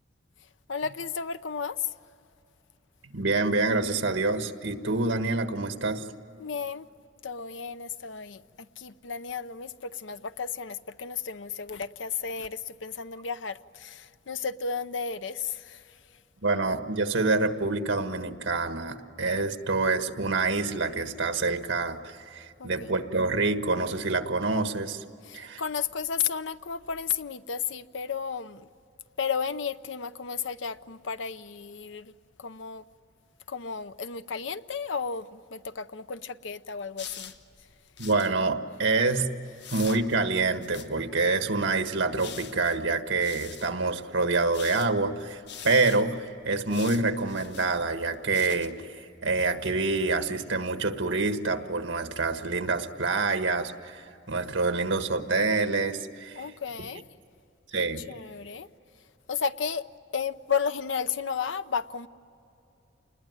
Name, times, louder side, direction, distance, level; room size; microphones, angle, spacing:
voice 1, 0.7-1.9 6.4-6.9 7.2-16.0 22.6-23.0 25.2-28.7 29.2-32.1 32.4-32.8 33.5-37.3 56.4-57.0 58.1-58.7 59.3-59.8 60.1-62.1, left 6 dB, 80° left, 0.7 m, -33 dB
voice 2, 3.0-6.1 16.4-25.0 25.3-25.6 38.0-39.3 39.7-56.4 57.7-58.1, right 3 dB, 85° right, 1.5 m, -27 dB
sound 1, 37.0-38.3 39.6-40.9 41.8-43.7 44.4-48.7, left 8 dB, 65° left, 1.3 m, -45 dB
27.5 x 20.5 x 9.5 m
head